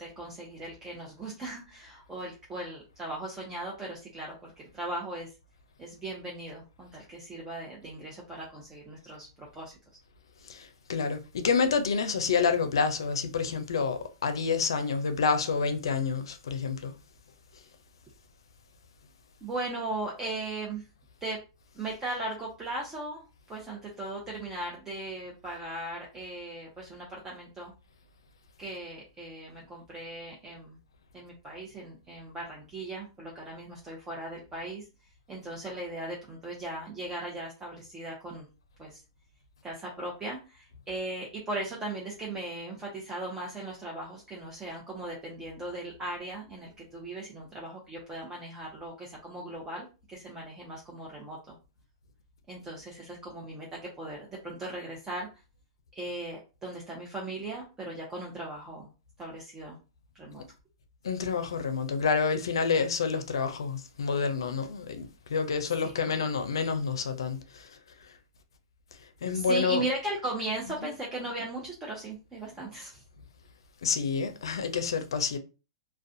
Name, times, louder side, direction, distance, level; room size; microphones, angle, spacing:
voice 1, 0.0-5.3 5.8-9.7 19.4-20.9 21.2-21.4 21.7-27.7 28.6-30.8 31.1-34.9 35.3-38.5 38.8-39.0 39.6-51.5 52.5-53.7 54.0-55.4 55.9-58.9 59.2-59.8 60.1-60.4 65.8-66.3 69.3-73.0, right 2 dB, 20° right, 0.7 m, -38 dB
voice 2, 10.4-16.9 17.5-17.6 61.0-68.2 69.0-69.9 70.8-70.9 73.8-75.4, left 5 dB, 85° left, 0.4 m, -28 dB
2.3 x 2.2 x 2.6 m
hypercardioid pair, 125°, 2 cm